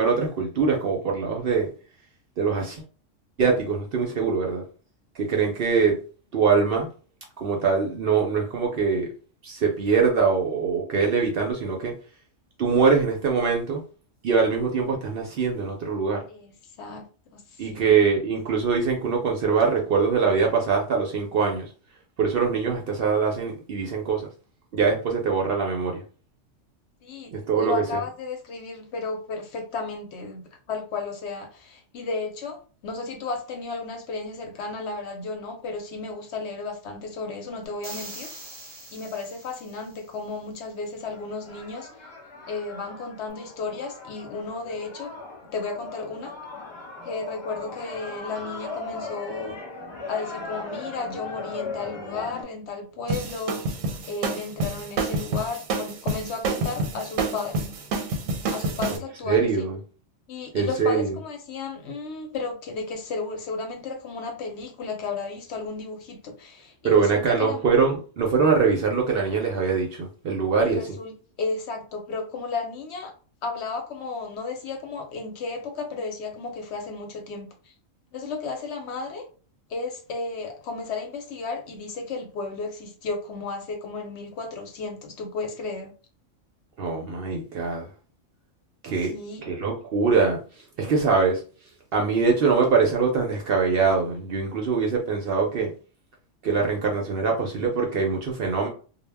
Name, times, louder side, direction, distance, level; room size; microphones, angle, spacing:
voice 1, 0.0-1.7 2.4-2.8 3.4-4.6 5.2-6.0 6.3-6.9 7.4-9.1 9.4-11.9 12.6-13.8 14.2-16.2 17.6-21.7 22.2-24.3 24.7-26.0 27.3-28.0 59.3-59.8 60.5-61.2 66.8-71.0 86.8-87.9 88.8-89.1 89.4-90.4 90.8-91.4 91.9-95.7 96.4-98.7, right 5 dB, 60° right, 0.6 m, -23 dB
voice 2, 17.3-17.9 27.0-38.3 38.6-41.9 42.5-45.1 45.5-46.3 47.0-49.6 50.1-53.6 54.1-57.7 58.5-59.5 60.3-67.7 70.6-71.1 71.4-73.1 73.4-77.7 78.1-79.3 79.7-85.9 89.0-89.4, left 4 dB, 65° left, 0.8 m, -33 dB
sound 1, 37.8-40.1, right 1 dB, 10° right, 0.7 m, -42 dB
sound 2, 41.1-52.4, left 3 dB, 25° left, 0.7 m, -38 dB
surf-main-loop, 53.1-59.0, right 3 dB, 90° right, 1.0 m, -28 dB
2.1 x 2.0 x 3.3 m
omnidirectional pair, 1.3 m